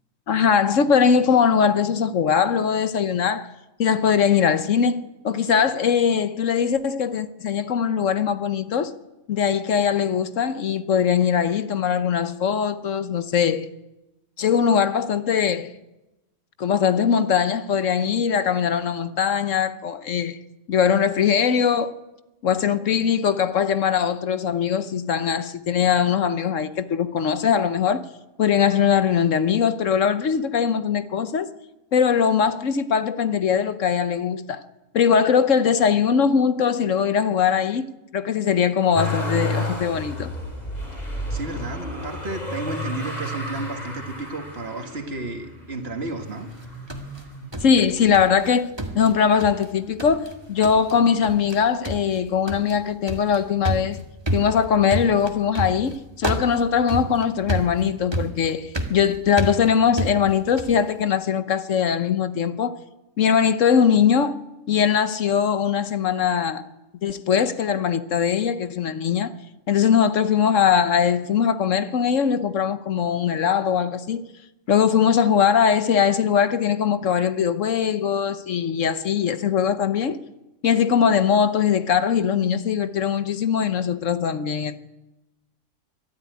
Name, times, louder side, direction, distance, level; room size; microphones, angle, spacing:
voice 1, 0.3-3.5 3.8-8.9 9.3-13.7 14.4-15.7 16.6-20.4 20.7-21.9 22.4-28.0 28.4-31.5 31.9-34.6 34.9-37.9 38.1-40.3 47.6-54.0 54.3-62.8 63.2-64.3 64.7-66.7 67.0-69.3 69.7-74.3 74.7-80.2 80.6-84.8, left 7 dB, 65° left, 1.2 m, -21 dB
Motor vehicle (road), 38.9-48.1 48.7-49.5 49.8-50.9 51.9-52.0, left 1 dB, 30° left, 4.4 m, -32 dB
voice 2, 41.3-46.5, right 2 dB, 45° right, 2.1 m, -32 dB
sound 1, 46.5-48.5 48.8-49.7 50.0-50.3 50.6-51.0 51.2-51.6 51.8-60.8, right 1 dB, 20° right, 1.9 m, -30 dB
23.0 x 13.0 x 9.4 m
omnidirectional pair, 1.4 m